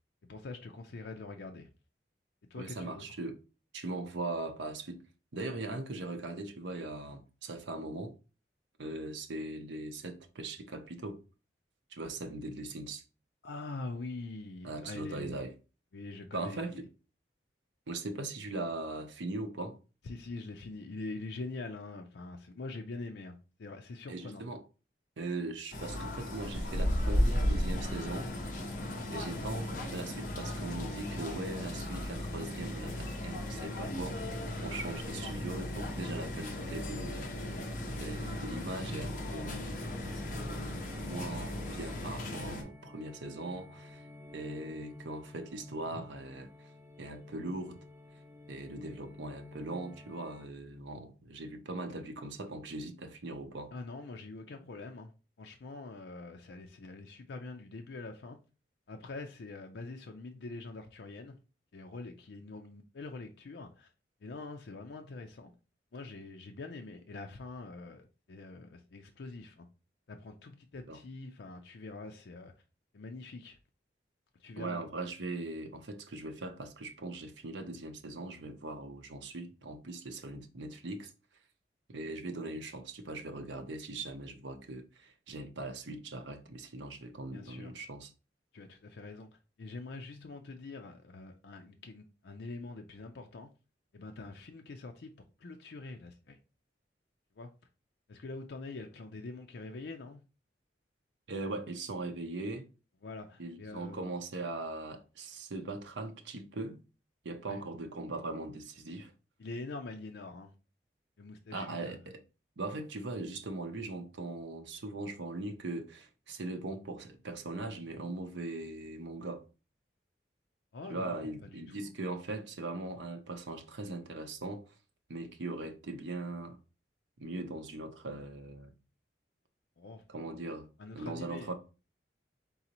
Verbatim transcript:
Et pour ça, je te conseillerais de le regarder. Et toi, Oui, ça qu'est-ce que tu... marche. Tu, tu m'envoies par la suite. D'ailleurs, il y a un que j'ai regardé, tu vois, il y a, ça fait un moment. Euh, c'est les sept péchés capitaux. Tu vois, Seven Deadly Sins. Ah oui, ah, Absolute allez. Isaiah. Oui, je Ben, en connais. fait, je ne sais pas si tu l'as fini ou pas. Si, si, je l'ai fini. Il est, il est génial, hein. Enfin, c'est- moi, j'ai bien aimé, hein. C'est vrai, c'est Et surprenant. justement, euh, je, parce qu'en fait, moi, j'ai fait la première, deuxième saison. Et j'ai pas encore fait la suite parce qu'on me dit que, ouais, la suite, la troisième, la quatrième, je sais pas quoi. On change de studio. Donc, déjà, la qualité de, de l'image est moins, moins bien par rapport aux premières saisons. Et qu'en fait, l'histoire est, est un peu lourde. Et le développement est un peu lent, tu vois. euh, bon, j'ai vu pas mal d'avis comme ça, donc j'hésite à finir ou pas. Ah non, moi, j'ai eu aucun problème, hein. Franchement, euh, c'est allé, c'est allé super bien du début à la fin. Après, c'est euh, basé sur le mythe des légendes arthuriennes, qui est, rela- qui est une, une belle relecture. Et non, non, c'est vraiment intéressant. Moi, j'ai j'ai bien aimé. Et la fin, euh, c'est euh, c'est explosif, hein. Ça prend tout petit à Non. petit. Enfin, tu verras, c'est euh, c'est magnifique. Tu Ouais, verras. en vrai, je vais. En fait, ce que je vais faire, parce que je pense que j'ai fini la deuxième saison, je vais voir où j'en suis. En plus, les sur Netflix. Et je vais donner une chance. Tu vois, je vais regarder. Si jamais je vois que j'aime pas la suite, j'arrête. Mais sinon, je vais quand même Bien donner sûr. une chance. Tu as tout à fait raison. Et j'aimerais justement te dire euh, un, un élément des plus importants. Et ben, tu as un film qui est sorti pour clôturer la série. Tu vois? Parce que là où t'en es, il y a le clan des démons qui est réveillé, non? Et ouais, ils sont réveillés. Voilà. Et Ils ont euh, commencé à se battre un petit peu. Il n'y a pas ouais. encore de combat vraiment décisif. Il est énorme, Aliénor, hein. Le Ah, moustachu, là. euh, euh, bah en fait, tu vois, justement, lui, j'entends souvent, je vois en ligne que c'est le bon pour personnage, mais en mauvais manga. Oh Tu vois, non, ils, pas du ils disent tout. que en fait, c'est vraiment un personnage très intéressant, mais qui aurait été bien mieux dans une autre, euh, Oh, comment dire, un autre dans un animé. autre.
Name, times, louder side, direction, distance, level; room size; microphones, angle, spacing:
voice 1, 0.3-1.7 2.5-3.0 13.4-15.4 15.9-16.8 20.0-24.4 53.7-55.1 55.4-58.4 58.9-61.4 61.7-63.9 64.2-65.5 65.9-69.7 70.1-72.5 72.9-73.6 74.4-74.8 87.3-87.7 88.5-89.3 89.6-93.5 93.9-96.4 97.4-97.5 98.1-100.2 103.0-104.0 107.5-107.6 109.4-110.5 111.2-112.0 120.7-121.3 121.7-121.9 129.8-130.0 130.8-131.5, left 3 dB, 70° left, 0.5 m, -44 dB
voice 2, 2.5-3.4 3.7-5.0 5.3-8.2 8.8-11.2 11.9-13.0 14.6-15.5 16.3-16.9 17.9-19.8 24.1-24.6 25.2-28.3 29.1-34.3 34.6-37.3 38.0-39.7 40.3-44.0 44.3-46.5 47.0-47.8 48.5-53.7 70.9-71.0 74.6-81.1 81.9-88.1 101.3-102.7 103.4-106.8 107.2-109.1 111.5-112.2 112.6-119.4 120.9-124.7 125.1-126.6 127.2-128.7 130.1-130.7 130.9-131.5, right 2 dB, 80° right, 0.7 m, -40 dB
sound 1, 25.7-42.6, left 1 dB, 45° left, 0.8 m, -35 dB
sound 2, 39.7-50.5, left 2 dB, 10° right, 0.4 m, -52 dB
4.0 x 3.9 x 2.9 m
head